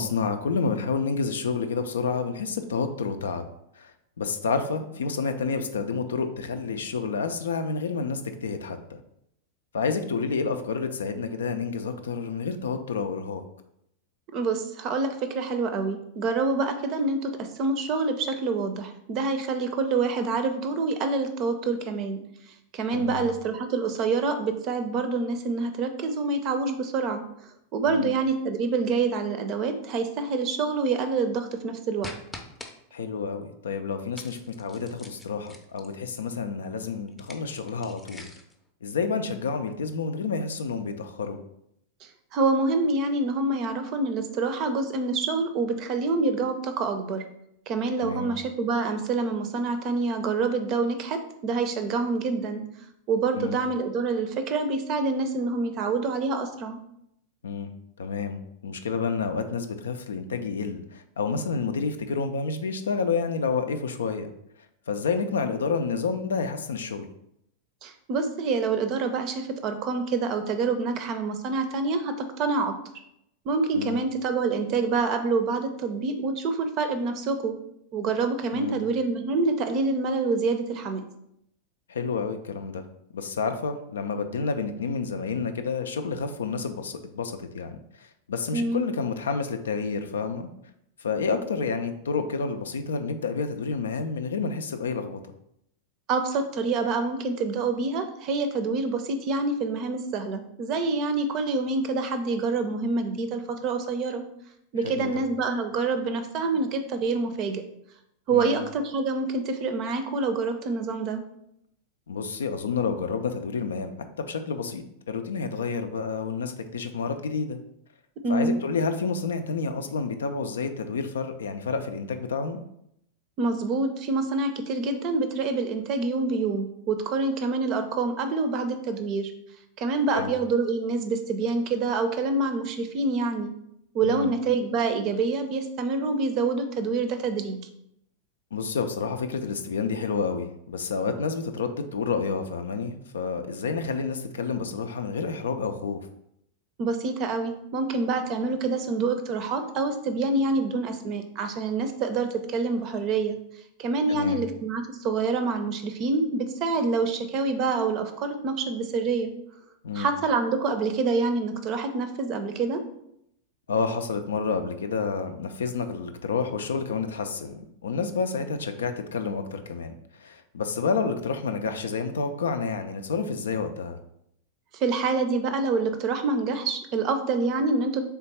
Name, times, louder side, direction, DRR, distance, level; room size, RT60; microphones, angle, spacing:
voice 1, 0.0-3.5 3.8-3.9 4.2-9.0 9.7-13.4 22.9-23.3 27.9-28.1 32.9-38.3 38.8-41.4 48.0-48.3 53.4-53.6 57.4-57.7 58.0-64.3 64.9-67.1 73.7-74.0 78.5-78.8 81.9-82.9 83.1-90.5 91.0-95.2 104.8-105.2 108.3-108.6 112.1-117.6 118.3-122.6 130.1-130.3 134.0-134.3 138.5-146.1 154.1-154.4 159.8-160.1 163.7-169.9 170.2-174.0, left 5 dB, 65° left, 8 dB, 0.4 m, -29 dB
voice 2, 14.3-22.2 22.7-27.2 27.7-32.1 42.3-47.2 47.7-52.6 53.1-56.8 67.8-72.8 73.5-77.5 77.9-81.1 88.5-88.8 96.1-104.2 104.7-107.6 108.3-111.2 118.2-118.6 123.4-129.3 129.8-133.5 133.9-137.6 146.8-153.4 153.8-159.3 159.9-162.8 174.7-178.0, right 3 dB, 40° right, 8 dB, 0.6 m, -26 dB
sound 1, 32.0-32.7 34.1-36.0 37.1-38.5, left 1 dB, 5° left, 0.6 m, -44 dB
3.7 x 3.4 x 4.1 m, 0.76 s
figure-of-eight pair, 90°, 0 cm